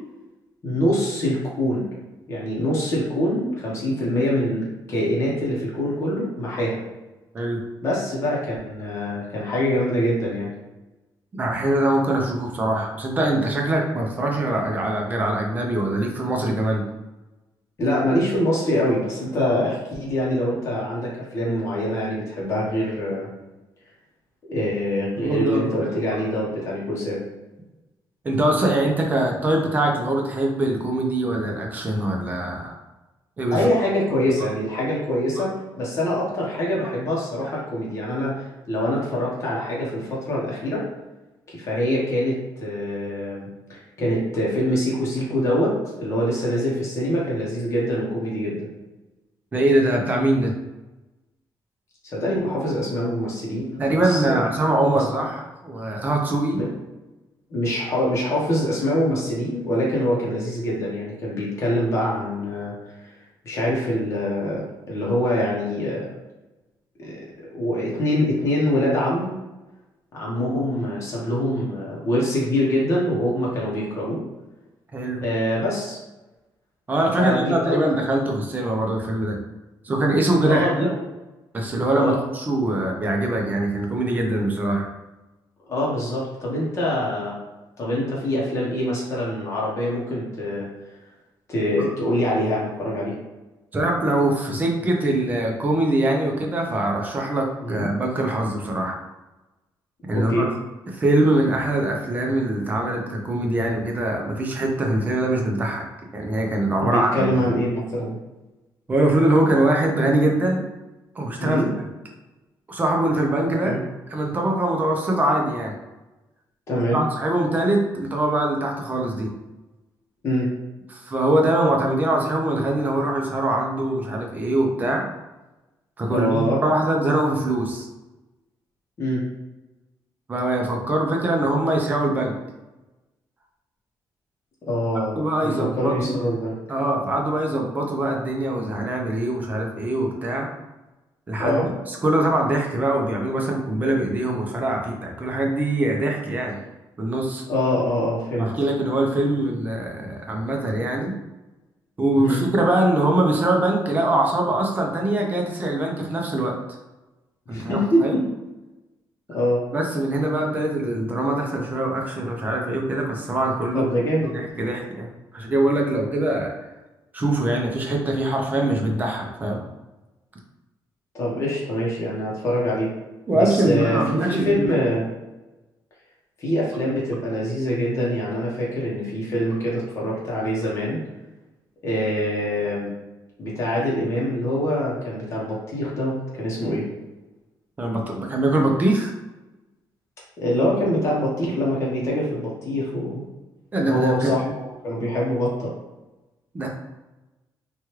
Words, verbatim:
نص الكون، يعني نص الكون، خمسين في المية من الكائنات اللي في الكون كله محاها. حلو. بس بقى كان آه، كان حاجة جامدة جدا يعني. لا حلو، ده ممكن اشوفه بصراحة. بس انت انت شكلك ما بتتفرجش غير على غير على اجنبي، ولا ليك في المصري كمان؟ لا ماليش في المصري قوي، بس انت احكي لي يعني لو انت عندك افلام معينة يعني بتحبها غير آه، غير اللي انت قلت لي عليه دوت بتاع نيكول سابا. انت اصلا يعني انت ك- التايب بتاعك اللي هو بتحب الكوميدي ولا الاكشن ولا ايه اي بالظبط؟ حاجة كويسة يعني، الحاجة الكويسة، بس انا اكتر حاجة بحبها الصراحة الكوميدي يعني. انا لو انا اتفرجت على حاجة في الفترة الاخيرة ك- فهي كانت آه، كانت فيلم سيكو سيكو دوت اللي هو لسه نازل في السينما، كان لذيذ جدا وكوميدي جدا. ده ايه ده ده بتاع مين ده؟ صدقني ما حافظ اسماء الممثلين تقريبا بس آه، عصام عمر بس صح، وطه دسوقي. م- مش ح- مش حافظ اسماء ممثلين، ولكن هو كان لذيذ جدا يعني. كان بيتكلم بقى عن آه، مش عارف ال- آه، اللي هو يعني آه، و- اتنين اتنين ولاد عم، عمهم آه، ساب لهم آه، ورث كبير جدا وهم كانوا بيكرهوه. حلو. آه، بس اه انا فاكر ان انت فبيبدأوا. تقريبا دخلته في السينما برضه الفيلم ده، بس هو كان اسمه كده اه غريب. لا. بس اللي هو لما اه تخشه آه، بيعجبك يعني، كان كوميدي جدا بصراحة. اه بالظبط. طب انت طب انت في افلام ايه مثلا عربية ممكن ت... ت... تقولي عليها يعني اتفرج عليها؟ بصراحة لو في سكة الكوميدي يعني وكده، فأرشح لك مم. آه، بنك الحظ بصراحة. اللي هو اوكي. فيلم من أحلى الأفلام اللي اتعملت ككوميدي يعني وكده. مفيش حتة في الفيلم ده مش بتضحك يعني. هي كانت عبارة بيتكلم عن عن ايه مثلا؟ هو المفروض إن هو كان واحد غني جدا وبيشتغل في امم. بنك، وصاحبه اللي في البنك ده اوكي. من طبقة متوسطة عادي يعني. وفي تمام. واحد صاحبهم تالت من الطبقة بقى اللي تحت خالص دي. امم. فهو دايما معتمدين على صاحبهم الغني اللي هو يروحوا يسهروا عنده ومش عارف ايه وبتاع. فكلهم اه. مرة واحدة اتزنقوا في فلوس، امم. ففكروا فكرة إن هم يسرقوا البنك. اه قعدوا بقى بيفكروا يظبطوا. يسرقوا البنك. اه فقعدوا بقى يظبطوا بقى الدنيا، وازاي هنعمل ايه ومش عارف ايه وبتاع. لحد اه. بس كل ده طبعا ضحك بقى، وبيعملوا مثلا قنبلة بإيديهم وتفرقع في يعني كل الحاجات دي ضحك يعني في النص. اه اه اه بحكي فهمت. لك ان هو الفيلم ال- عامة يعني. امم. والفكرة بقى ان هما بيسرقوا البنك لقوا عصابة اصلا تانية جاية تسرق البنك في نفس الوقت. انت متخيل؟ اه. بس من هنا بقى ابتدت الدراما تحصل شوية واكشن ومش عارف ايه وكده، بس طبعا طب كله ده جامد. ضحك ضحك يعني. عشان كده بقول لك لو كده شوفوا يعني، مفيش حتة فيه حرفيا مش بتضحك، فاهم؟ طب قشطة ماشي يعني هتفرج عليه. بس واكشن آه، بقى، في في في اكشن فيلم كتير. آه، في افلام بتبقى لذيذة جدا يعني. انا فاكر ان في فيلم كده اتفرجت عليه زمان آم، بتاع عادل امام اللي هو كان بتاع البطيخ دوت، كان اسمه ايه؟ كان بط... كان بياكل بطيخ. اللي هو كان بتاع البطيخ لما كان بيتاجر في البطيخ و... ده ده وهو كان وصاحبه كانوا بيحبوا بطة. ده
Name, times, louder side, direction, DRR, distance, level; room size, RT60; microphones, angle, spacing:
voice 1, 0.6-1.9 2.3-6.8 7.8-10.5 17.8-23.3 24.5-27.2 33.5-40.8 41.5-48.7 52.1-54.5 54.9-55.0 56.5-56.7 57.5-62.7 63.4-66.1 67.0-67.2 67.5-69.3 70.1-74.2 75.2-76.0 77.2-77.8 80.4-80.9 82.0-82.2 85.7-87.4 87.8-90.7 91.5-93.2 97.6-97.9 100.1-100.5 106.8-108.2 111.4-111.7 113.6-113.8 116.7-117.0 120.2-120.5 126.1-126.6 129.0-129.2 134.7-136.6 141.4-141.7 147.5-148.5 152.2-152.5 157.5-158.2 159.3-159.6 163.7-164.4 171.2-172.9 173.3-174.0 174.3-175.0 176.4-181.0 181.8-182.9 183.4-186.8 190.4-193.2 193.9-195.7, equal, 35° left, -5 dB, 0.8 m, -24 dB
voice 2, 11.3-16.8 25.2-25.9 28.2-32.8 33.4-33.6 49.5-50.5 53.8-56.6 74.9-75.2 76.9-79.4 79.8-80.9 81.5-84.9 93.7-99.0 100.1-100.5 100.9-105.8 106.1-107.5 108.9-110.6 111.2-111.6 112.7-113.7 114.1-115.7 116.9-119.3 120.9-125.1 126.0-127.9 130.3-132.4 135.2-136.2 136.7-140.5 141.3-141.6 141.9-146.6 147.0-147.4 148.4-151.1 152.0-156.5 157.5-158.2 159.7-163.9 164.3-166.5 167.1-169.6 173.3-174.7 187.8-189.1 193.7-194.4 196.5-196.7, right 1 dB, 20° right, 0 dB, 0.5 m, -23 dB
3.1 x 2.3 x 2.9 m, 1.1 s
wide cardioid pair, 180°, 8 cm